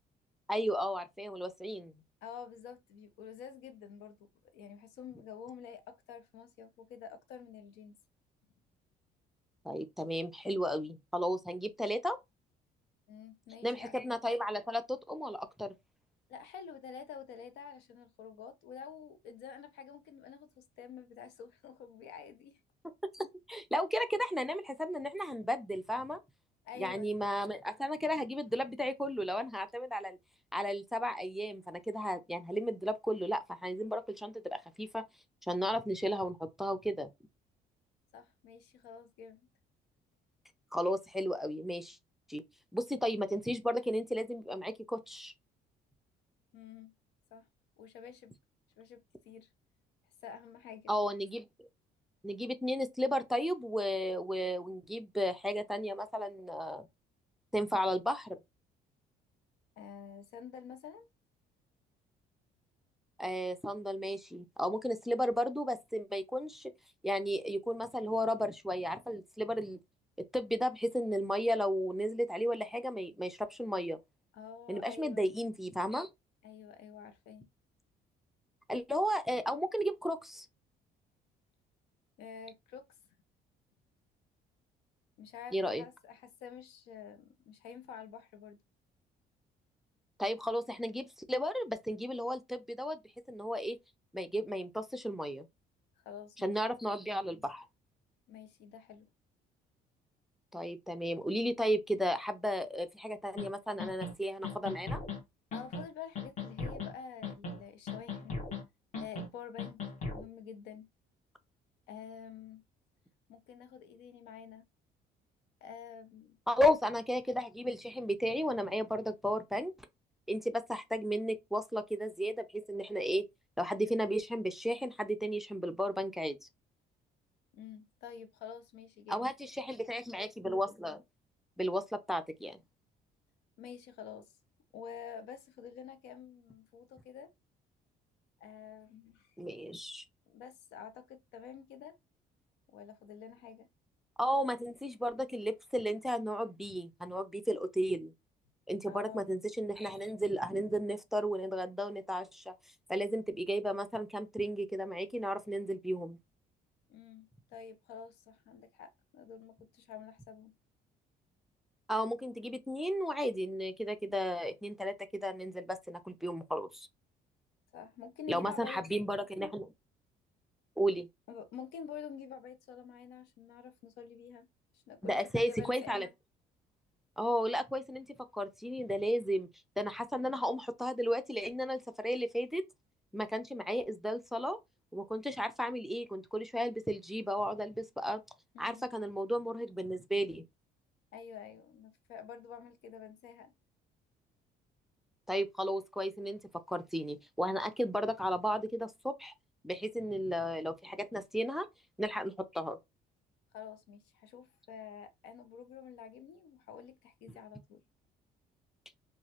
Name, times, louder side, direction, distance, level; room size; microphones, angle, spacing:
voice 1, 0.5-1.9 9.6-12.2 13.6-15.7 23.1-26.2 26.8-30.2 30.5-35.0 35.5-37.1 40.7-42.0 42.3-42.4 42.7-45.3 50.9-51.5 52.2-56.8 57.5-58.4 63.2-66.7 67.0-69.8 70.3-74.0 74.7-76.1 78.7-80.5 85.5-85.8 90.2-93.0 93.3-93.8 94.1-95.5 96.4-97.7 100.5-105.0 116.5-119.7 120.3-123.2 123.6-126.4 129.1-131.0 131.6-132.6 139.4-140.0 144.2-148.1 148.7-152.5 152.9-156.2 161.9-166.9 168.3-169.7 170.8-171.1 175.0-176.1 177.2-178.1 178.3-179.5 179.8-182.6 183.1-184.6 184.9-188.2 188.6-190.4 195.3-196.4 196.7-199.3 199.6-201.7 202.0-202.8, equal, ahead, 0.4 m, -34 dB
voice 2, 2.2-8.0 13.1-13.9 16.3-22.6 26.6-27.1 38.1-39.5 46.5-46.9 47.3-47.5 47.8-48.3 48.8-49.5 50.2-50.9 59.8-61.1 74.3-75.3 76.4-77.5 82.2-82.9 85.2-88.6 96.0-96.5 98.3-99.1 105.5-108.5 109.0-110.9 111.9-112.6 113.3-114.7 115.6-116.4 127.5-129.3 133.6-134.3 134.7-137.3 138.4-139.4 140.3-142.0 142.7-143.7 148.9-149.4 156.9-160.5 167.7-168.8 171.3-174.5 174.7-176.1 188.5-188.9 191.1-193.5 203.5-207.8, left 7 dB, 90° left, 0.6 m, -48 dB
sound 1, 103.4-103.5 103.8-104.1 104.4-105.2 105.5-105.8 106.1-106.9 107.2-107.6 107.9-108.6 108.9-109.3 109.6-110.2, left 4 dB, 45° left, 1.1 m, -38 dB
3.0 x 2.3 x 2.8 m
cardioid pair, 110°, 17 cm